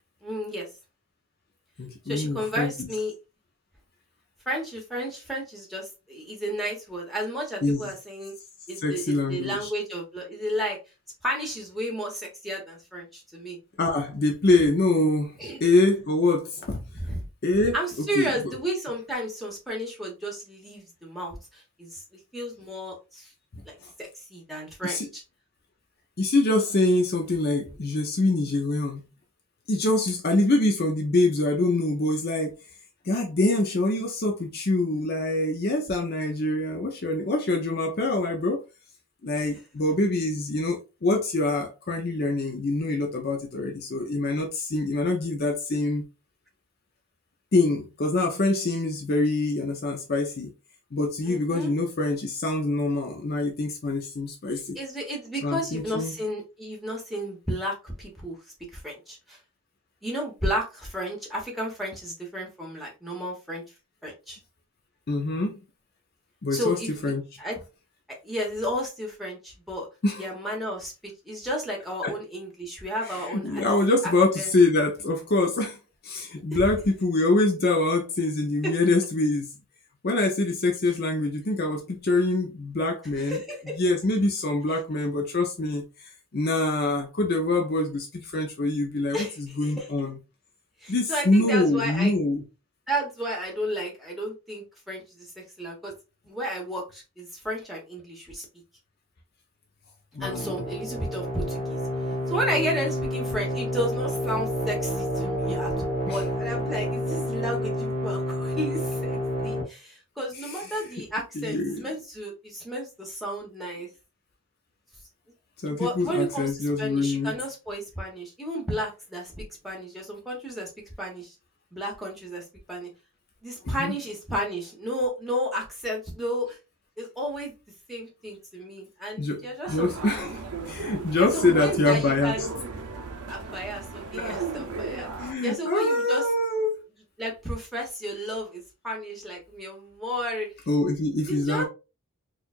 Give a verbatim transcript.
Mm, yes. Okay. So she Meaning French converts is me. French, is- French, French is just is a nice word. As much as people are is saying is the sexy is the language. language of love, is a lie. Spanish is way more sexier than French to me. Ah, they play. No. Eh, or what? Eh, I'm okay. serious. But The way sometimes some Spanish word just leaves the mouth is it feels more like sexy than you see, French. you see, just saying something like "Je suis Nigerian." It just use, and it maybe it's from the babes or I don't know, but it's like, God damn, Shorty, what's up with you? Like, yes, I'm Nigerian. What's your name? What's your Juma Pearl, my bro? Like, but baby is, you know, what you are currently learning, you know a lot about it already. So it might not seem, it might not give that same thing. Because now French seems very, you understand, spicy. But to you, because you Mm-hmm. know French, it sounds normal. Now you think Spanish seems spicy. It's be- it's So I'm because you've not thinking, seen you've not seen black people speak French. You know, black French, African French is different from like normal French French. mm-hmm. But it's So all still if French. I, I yes, it's all still French, but their manner of speech is just like our own English. We have our own I was ac- just about to accent. say that, of course, black people, we always do our own things in the weirdest ways. When I say the sexiest language, you think I was picturing black men? Yes, maybe some black men, but trust me, nah, Cote d'Ivoire boys will speak French for you. You'll be like, what is going on? So This, I think that's no, why I no. that's why I don't like I don't think French is a sexy language because where I worked is French and English we speak and some a little bit of Portuguese. So when I hear them speaking French, it does not sound sexy to me at all. And I'm like, is this language people are calling sexy? Because no matter the accent, it's meant to it's meant to sound nice. Some But people's when it comes to accents just Spanish, you ruin it. cannot spoil Spanish. Even blacks that speak Spanish, there's some countries that speak Spanish, black countries that speak Spanish. The Spanish is Spanish. No, no accent, no. It's always the same thing to me. And Ju- there are just some Just, there's just say some that words you are that you can biased. I'm biased. Okay, yes, I'm biased. Yeah, so when you just Ah. like profess your love in Spanish, like mi amor, Oh, if, it- if it's it's just that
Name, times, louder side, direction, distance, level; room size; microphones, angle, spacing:
voice 1, 0.2-0.7 2.1-3.1 4.5-8.3 8.7-10.8 11.2-13.6 15.4-15.6 17.0-17.2 17.7-22.0 22.3-23.3 23.6-25.2 30.3-30.4 51.2-51.7 54.7-58.4 58.7-59.4 60.0-63.6 64.0-64.4 66.5-67.1 67.4-67.5 68.2-69.9 70.2-73.7 74.0-74.5 76.5-76.6 78.6-78.7 83.2-83.8 89.1-89.9 90.8-92.1 92.9-95.9 96.3-98.5 100.2-101.8 102.3-105.7 106.0-109.2 109.4-113.9 115.7-120.7 121.0-121.3 121.7-122.9 123.4-126.6 127.0-127.5 127.9-129.9 131.2-132.4 133.3-135.1 135.4-136.2 137.2-140.5 141.3-141.7, equal, ahead, 1.0 m, -32 dB
voice 2, 1.8-2.9 7.6-7.9 8.8-9.7 13.8-16.8 17.4-17.7 18.2-18.3 24.8-25.1 26.2-29.0 29.7-32.6 33.1-38.6 39.2-46.0 47.5-50.5 50.9-54.8 55.4-56.2 65.1-65.6 66.4-66.8 67.0-67.2 70.0-70.3 72.0-72.1 73.0-75.8 76.0-79.5 80.0-83.4 83.8-90.2 90.9-92.4 100.1-100.6 106.1-106.2 110.4-110.6 111.4-111.8 115.6-117.4 123.6-123.9 129.2-132.5 134.2-134.4 135.2-136.8 140.7-141.6, left 2 dB, 45° left, 0.5 m, -25 dB
sound 1, 100.2-109.6, equal, 30° right, 1.0 m, -29 dB
sound 2, 129.7-135.3, right 3 dB, 90° right, 0.6 m, -35 dB
4.5 x 2.4 x 2.4 m
head